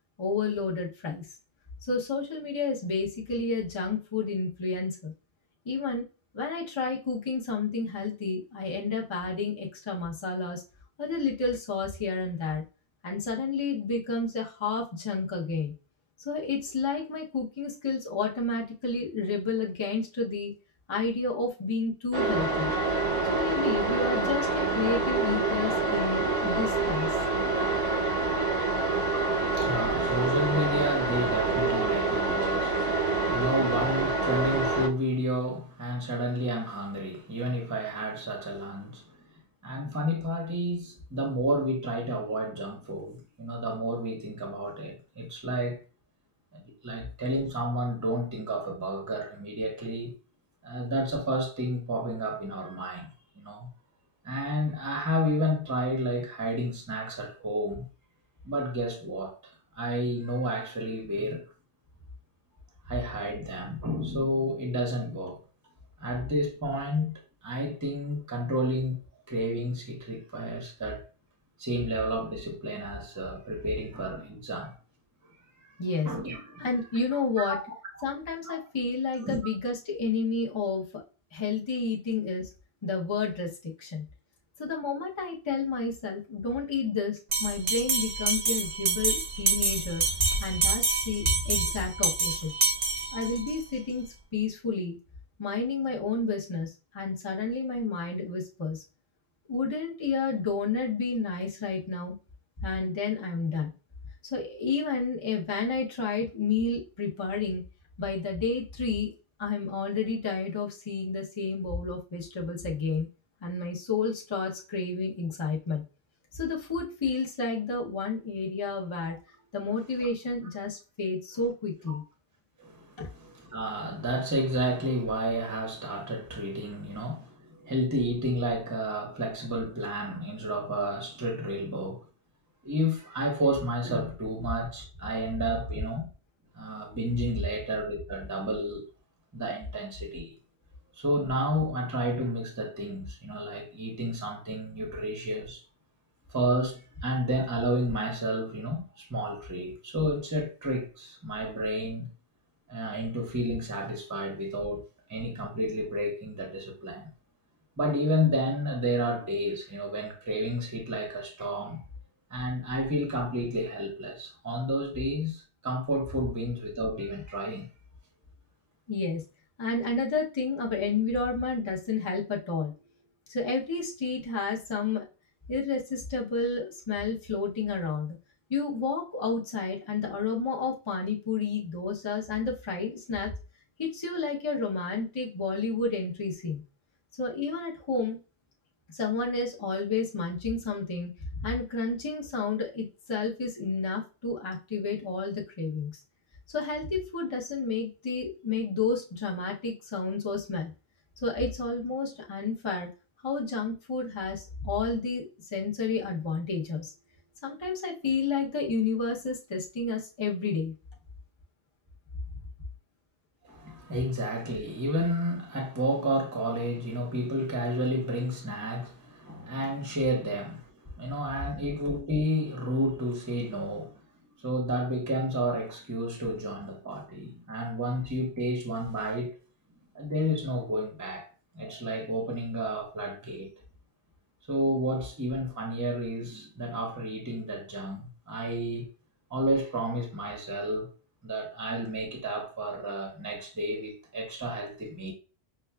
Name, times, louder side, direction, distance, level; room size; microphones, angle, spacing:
voice 1, 0.2-1.2 1.8-5.1 5.7-6.1 6.3-10.6 11.0-12.6 13.0-15.7 16.2-20.5 20.9-22.7 23.3-27.1 75.8-76.1 76.6-77.6 78.0-81.0 81.3-82.5 82.8-84.0 84.6-92.5 93.1-94.1 94.3-95.0 95.4-98.8 99.5-102.2 102.6-103.7 104.3-107.6 108.0-109.1 109.4-113.1 113.4-115.8 116.3-119.2 119.5-122.0 123.0-123.1 168.9-169.2 169.6-172.8 173.3-175.0 175.5-178.2 178.5-183.3 183.8-186.6 187.2-188.2 188.9-191.1 191.4-195.9 196.5-200.7 201.2-202.9 203.2-206.9 207.4-210.7, left 4 dB, 30° left, 0.7 m, -30 dB
sound 1, 22.1-34.9, right 3 dB, 85° right, 1.1 m, -27 dB
voice 2, 29.0-39.0 39.6-45.8 46.5-50.1 50.6-53.7 54.2-57.9 58.4-59.4 59.8-61.5 62.9-65.4 66.0-69.0 69.3-71.0 71.6-74.7 75.6-75.8 76.0-76.7 77.4-77.6 77.9-78.0 78.4-78.6 79.2-79.4 121.9-122.0 122.6-132.1 132.6-136.1 136.5-138.8 139.3-140.3 141.0-145.6 146.3-152.1 152.7-154.8 155.1-157.1 157.8-161.8 162.3-167.7 213.4-220.7 221.0-224.0 224.4-229.4 229.9-231.3 231.5-233.5 234.5-238.9 239.3-240.9 241.2-245.1, equal, 20° right, 0.7 m, -31 dB
Bell, 87.3-93.5, right 4 dB, 65° right, 0.9 m, -27 dB
5.6 x 2.3 x 2.2 m
omnidirectional pair, 1.1 m